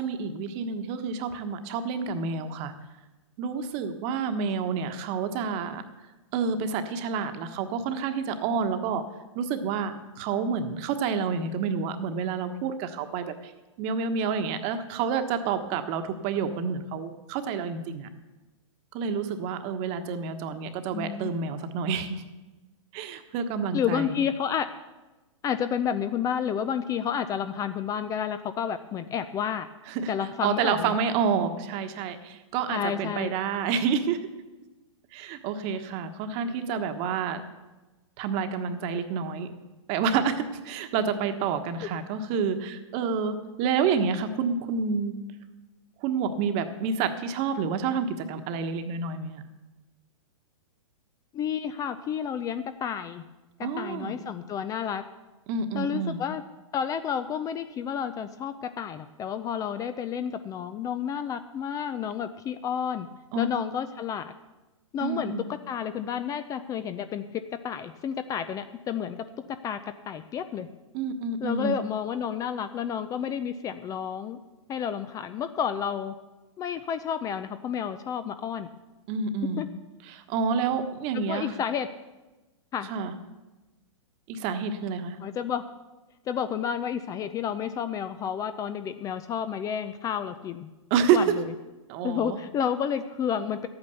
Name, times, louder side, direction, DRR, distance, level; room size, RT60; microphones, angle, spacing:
voice 1, 0.0-2.7 3.4-5.8 6.3-9.0 9.3-13.5 13.8-18.1 18.9-22.2 22.9-24.2 29.9-30.1 30.4-34.2 35.1-37.4 38.2-39.5 39.9-45.2 46.0-49.4 53.6-54.1 55.5-56.2 63.3-63.5 65.0-65.5 70.9-71.8 79.1-79.6 80.1-81.5 82.9-83.1 84.3-85.2 90.9-91.2 91.9-92.4, right 6 dB, 40° right, 8 dB, 1.3 m, -29 dB
voice 2, 20.9-21.3 23.7-24.7 25.4-29.7 30.1-31.0 32.7-33.3 51.3-53.2 53.8-55.0 55.7-56.4 56.7-63.1 63.3-64.3 64.9-69.8 70.1-70.7 71.4-74.4 74.7-76.1 76.6-78.7 79.6-79.7 81.1-81.9 82.7-82.9 85.2-85.7 86.3-90.7 91.1-91.4 92.0-93.7, left 8 dB, 20° left, 11 dB, 0.5 m, -30 dB
12.5 x 8.8 x 6.9 m, 1.1 s
hypercardioid pair, 120°, 16 cm